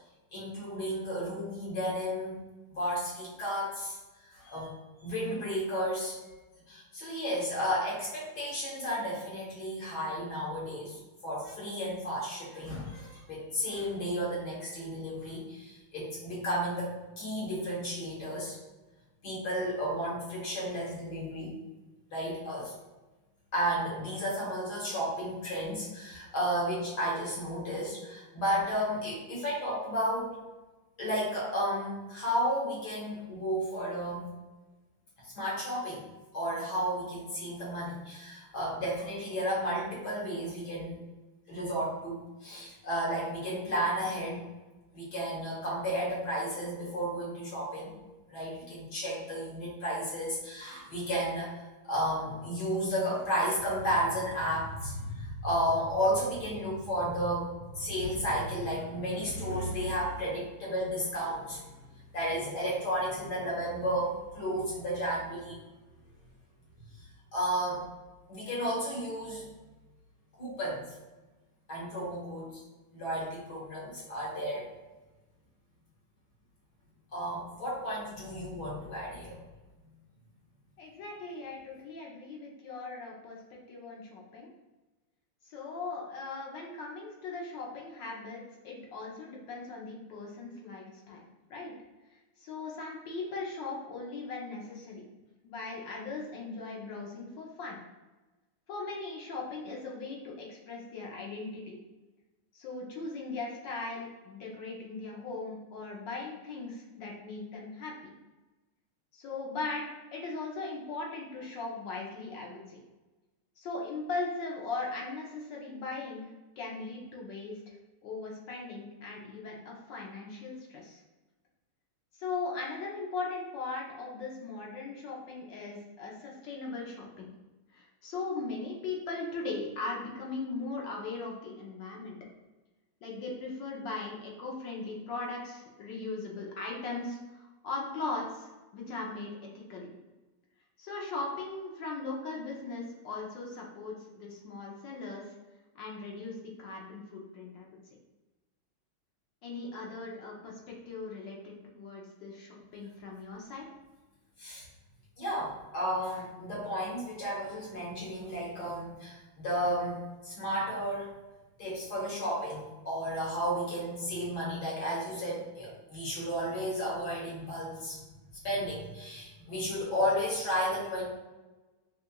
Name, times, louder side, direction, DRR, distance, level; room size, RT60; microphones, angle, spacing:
voice 1, 0.3-2.4 2.7-4.0 4.3-6.2 6.7-11.0 11.2-18.6 19.2-21.6 22.1-22.7 23.5-30.4 31.0-34.3 35.2-36.0 36.3-41.0 41.5-44.4 44.9-48.0 48.3-61.6 62.1-65.7 67.0-67.1 67.3-67.8 68.3-69.5 70.4-70.9 71.7-72.6 72.9-74.7 77.1-79.4 154.4-154.7 155.2-161.1 161.6-168.0 168.4-171.1, equal, 55° left, -5 dB, 1.7 m, -33 dB
voice 2, 80.8-84.5 85.4-91.2 91.5-91.7 92.1-95.0 95.4-97.8 98.7-101.7 102.5-107.9 109.1-109.8 110.1-112.8 113.6-116.2 116.6-117.7 118.0-121.0 122.2-127.3 127.7-132.2 133.0-139.9 140.8-145.3 145.7-147.7 149.4-153.7, left 3 dB, 70° left, -2 dB, 1.2 m, -39 dB
5.7 x 2.3 x 2.2 m, 1.1 s
omnidirectional pair, 2.4 m